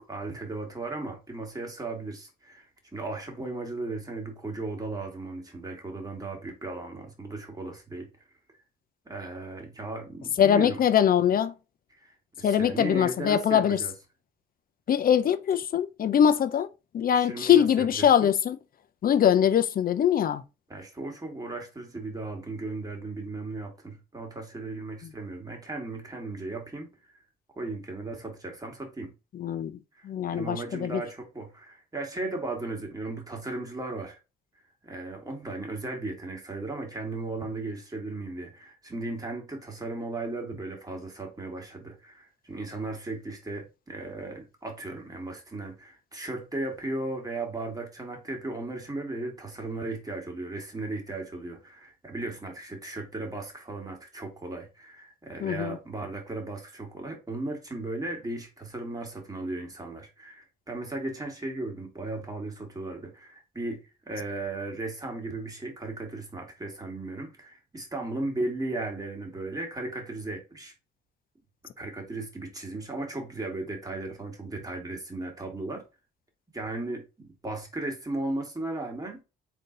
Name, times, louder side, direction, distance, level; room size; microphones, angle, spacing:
voice 1, 0.0-2.6 2.9-8.1 9.0-10.8 11.9-13.9 17.1-18.3 20.7-26.9 27.5-29.1 29.9-34.2 34.8-70.7 71.8-75.8 76.5-79.2, right 2 dB, 20° right, 1.6 m, -36 dB
voice 2, 10.4-11.5 12.4-13.8 14.9-16.7 16.9-18.6 19.0-20.4 25.0-25.1 29.3-29.8 30.0-31.0 55.4-55.8, left 9 dB, 45° left, 0.5 m, -22 dB
3.7 x 2.8 x 3.7 m
cardioid pair, 90°, 20 cm